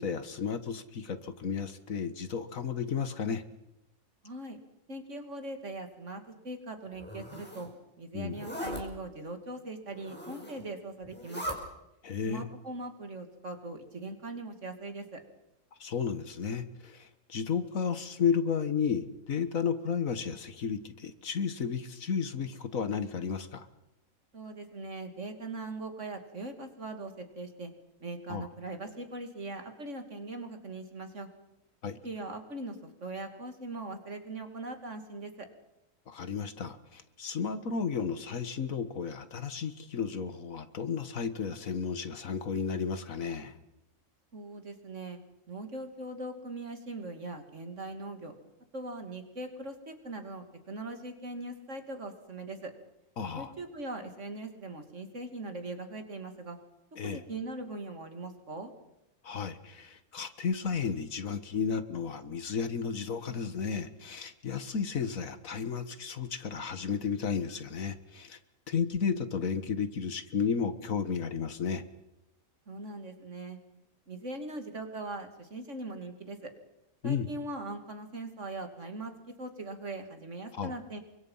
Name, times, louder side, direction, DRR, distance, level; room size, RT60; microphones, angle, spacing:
voice 1, 0.0-3.4 8.1-8.3 12.0-12.5 15.8-23.7 28.3-28.5 31.8-32.0 36.1-43.5 53.2-53.5 57.0-57.2 59.2-68.4 68.7-71.8 77.0-77.3 80.5-80.7, left 6 dB, 70° left, 12 dB, 1.8 m, -33 dB
voice 2, 4.2-4.6 4.9-7.7 8.0-11.6 12.2-15.2 24.3-27.7 28.0-31.3 32.0-35.5 44.3-45.2 45.5-48.3 48.7-52.7 53.3-56.6 57.0-58.7 72.7-73.6 74.1-76.5 77.0-79.1 79.4-81.0, right 2 dB, 55° right, 6 dB, 2.9 m, -40 dB
Zipper (clothing), 6.9-7.7 8.3-8.8 9.9-10.6 11.0-11.6, equal, 5° left, 5.1 m, -39 dB
29.5 x 24.0 x 5.6 m, 0.88 s
omnidirectional pair, 1.5 m